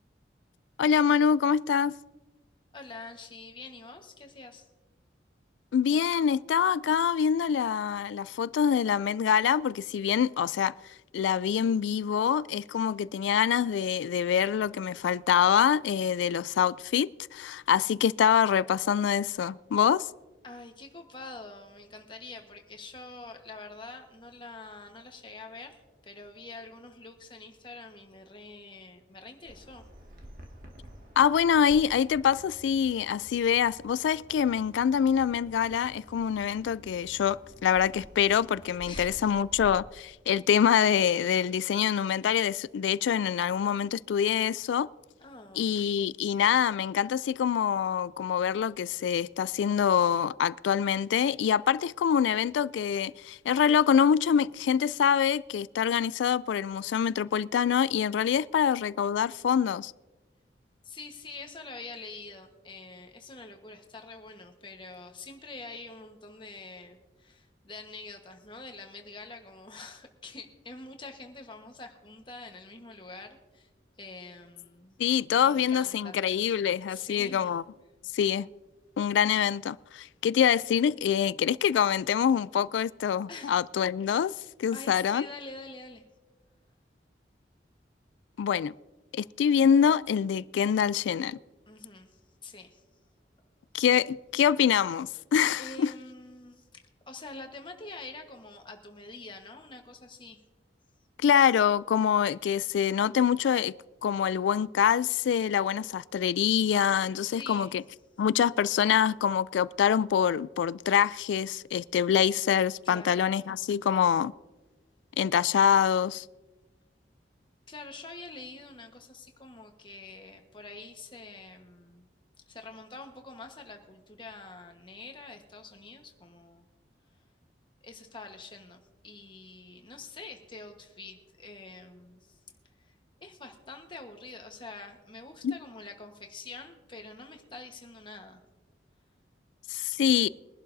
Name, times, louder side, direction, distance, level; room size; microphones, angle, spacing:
voice 1, 0.8-2.0 5.7-10.7 11.1-20.1 31.2-44.9 45.6-59.9 75.0-77.6 78.1-78.5 79.0-84.3 84.6-85.3 88.4-88.7 89.1-91.4 93.7-95.9 101.2-103.7 104.0-107.8 108.2-114.3 115.2-116.2 135.4-135.5 139.7-140.3, left 8 dB, 90° left, 0.3 m, -25 dB
voice 2, 2.7-4.7 20.4-29.8 38.9-39.2 45.2-45.7 60.8-73.7 74.0-75.0 75.4-76.2 76.9-77.6 83.3-83.5 84.7-86.0 91.7-92.1 92.4-92.8 95.6-96.8 97.1-100.4 107.2-107.7 112.8-113.3 117.7-122.1 122.5-126.7 127.8-132.4 132.9-138.4, left 3 dB, 25° left, 1.2 m, -46 dB
Bird vocalization bird call bird song, 29.5-39.7, equal, 50° right, 1.8 m, -50 dB
22.5 x 11.5 x 2.6 m
head